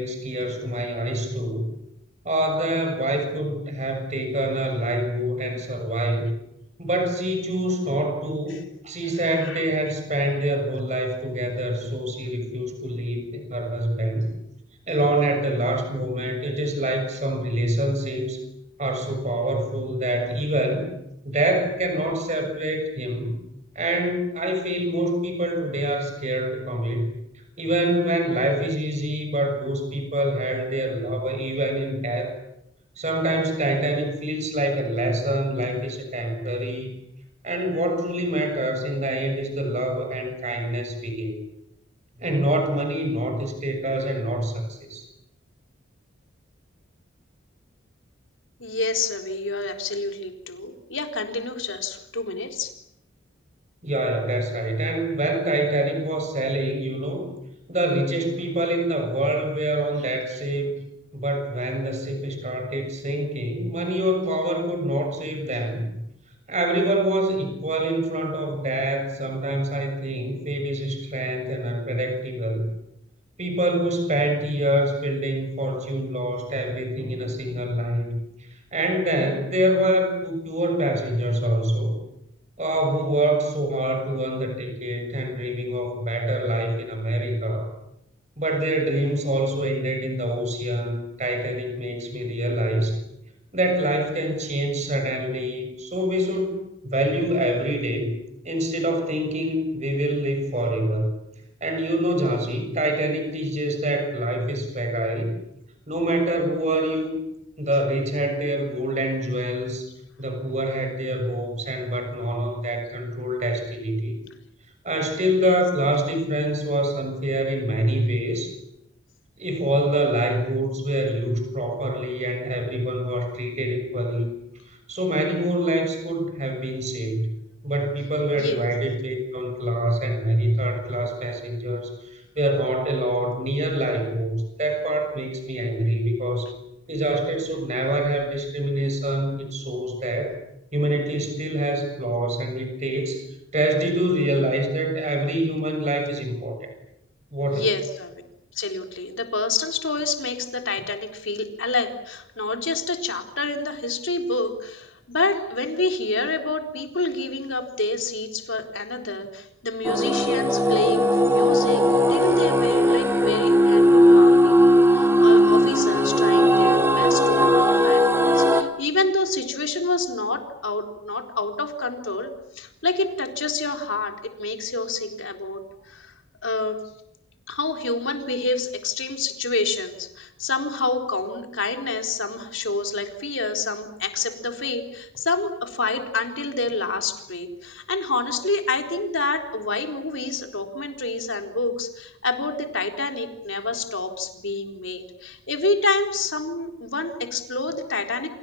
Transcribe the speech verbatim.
six years to my eyes too. Uh, the wife could have taken a lifeboat and survived, but she chose not to. She said they had spent their whole life together, so she refused to leave her husband alone at the last moment. It is like some relationships are so powerful that even death cannot separate him. And I feel most people today are scared to commit. Even when life is easy, but those people had their love even in death. Sometimes Titanic feels like a lesson, life is temporary, and what truly matters in the end is the love and kindness we give, and not money, not status, and not success. Yes, Ravi, you are absolutely true. Yeah, continue just two minutes. Yeah, yeah, that's right. And when Titanic was sailing, you know, the richest people in the world were on that ship. But when the ship started sinking, money or power could not save them. Everyone was equal in front of death. Sometimes I think fate is strength and unpredictable. People who spent years building fortune lost everything in a single night. And then there were poor passengers also, uh, who worked so hard to earn the ticket and dreaming of better life in America. But their dreams also ended in the ocean. Titanic makes me realize that life can change suddenly, so we should value every day instead of thinking we will live forever. And you know, Jhansi, Titanic teaches that life is fragile. No matter who are you, the rich had their gold and jewels, the poor had their hopes, and but none of that controlled destiny. Uh, still, the class difference was unfair in many ways. If all the lifeboats were used properly and everyone was treated equally, so many more lives could have been saved. But people were Yes. divided based on class, and many third class passengers were not allowed near lifeboats. That part makes me angry because disasters should never have discrimination. It shows that humanity still has flaws, and it takes tragedy to realize that every human life is important. What do you think? Yes, Ravi, absolutely. The personal stories makes the Titanic feel alive, not just a chapter in the history book, but when we hear about people giving up their seats for another, the musicians playing music till they were like very heartbreaking, or officers trying their best to avoid lifeboats, even though situation was not out not out of control, like it touches your heart, it makes you think about. Uh, how human behaves extreme situations, somehow count kindness, some shows like fear, some accept the fate, some fight until their last breath. And honestly, I think that why movies, documentaries and books about the Titanic never stops being made. Every time someone explores the Titanic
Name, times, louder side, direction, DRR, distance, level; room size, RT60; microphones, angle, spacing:
voice 1, 0.0-1.7 2.3-6.3 6.8-14.3 14.9-18.4 18.8-20.9 21.2-23.3 23.8-27.1 27.6-32.3 33.0-36.9 37.4-41.3 42.2-45.0 53.8-57.3 57.7-60.7 61.1-66.0 66.5-72.7 73.4-78.2 78.7-81.9 82.6-87.7 88.4-93.0 93.5-98.1 98.4-101.1 101.6-105.3 105.9-107.1 107.6-109.9 110.2-114.1 114.8-118.6 119.4-124.3 124.7-127.3 127.6-136.5 136.9-140.4 140.7-143.2 143.5-146.7 147.3-147.6, right 1 dB, 35° right, 5 dB, 7.0 m, -25 dB
voice 2, 9.3-9.6 48.6-52.7 115.4-115.6 128.3-128.6 147.4-148.1 148.5-161.8 162.1-172.3 172.6-176.1 176.4-176.8 177.5-198.3, left 3 dB, 75° left, 5 dB, 4.1 m, -27 dB
sound 1, 159.8-168.6, equal, 10° right, 2.5 m, -17 dB
29.5 x 27.0 x 7.3 m, 0.80 s
head